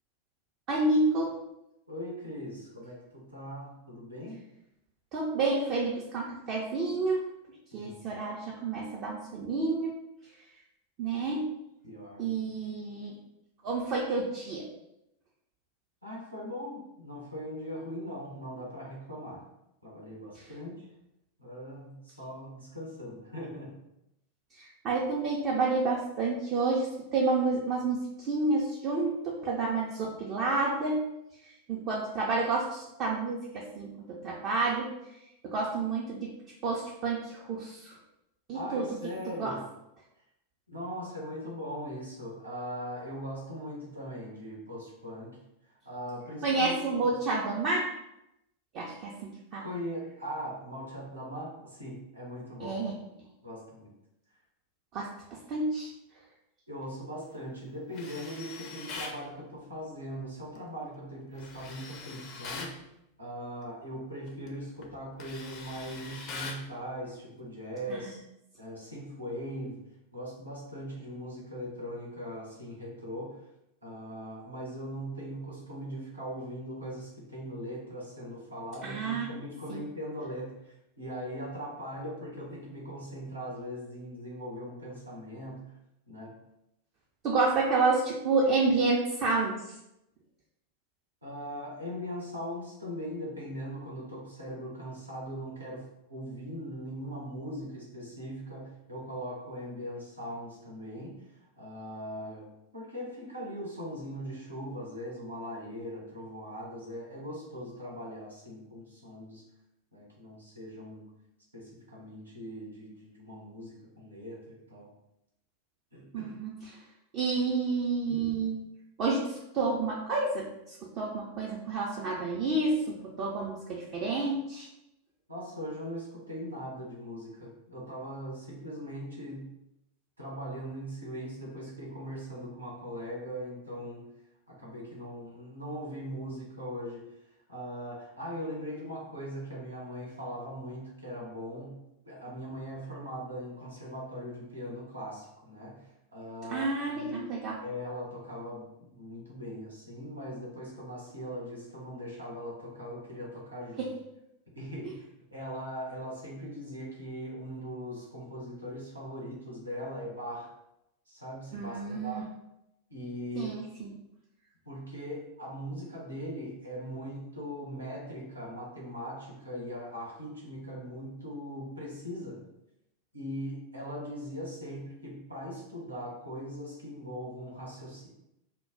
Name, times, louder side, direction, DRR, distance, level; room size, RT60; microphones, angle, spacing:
voice 1, 0.7-1.4 5.1-7.2 7.7-10.0 11.0-11.4 12.2-13.1 13.6-14.7 20.4-20.5 24.6-31.0 31.7-34.9 35.4-36.3 36.6-37.9 38.5-38.9 39.4-39.5 46.4-47.9 48.7-49.1 49.5-49.6 52.6-52.9 54.9-55.1 55.5-55.9 67.9-68.1 78.8-79.3 79.7-79.8 87.2-89.5 116.1-116.8 117.1-118.6 119.0-124.7 146.5-147.6 153.8-153.9 161.5-162.2 163.4-163.9, right 3 dB, 40° right, -3 dB, 0.4 m, -29 dB
voice 2, 1.9-4.4 7.7-7.9 11.8-12.2 16.0-19.4 19.8-20.8 21.4-23.7 38.5-39.6 40.7-45.4 45.6-46.8 47.0-47.2 49.6-52.8 53.4-53.9 56.7-62.8 63.2-68.2 68.6-69.8 70.1-73.4 73.8-85.7 86.1-86.3 91.2-101.1 101.6-109.4 109.9-111.0 111.5-114.9 115.9-116.4 125.3-129.5 130.2-134.1 134.5-137.0 137.5-141.8 142.0-147.3 147.6-153.9 154.5-160.5 161.1-162.3 162.9-163.6 164.6-172.4 173.1-178.1, equal, 80° right, -4 dB, 0.8 m, -40 dB
Tools, 57.9-59.2 61.4-62.8 64.3-64.5 64.8-66.7, left 4 dB, 40° left, 0.4 m, -42 dB
2.2 x 2.0 x 3.7 m, 0.85 s
figure-of-eight pair, 90°, 0 cm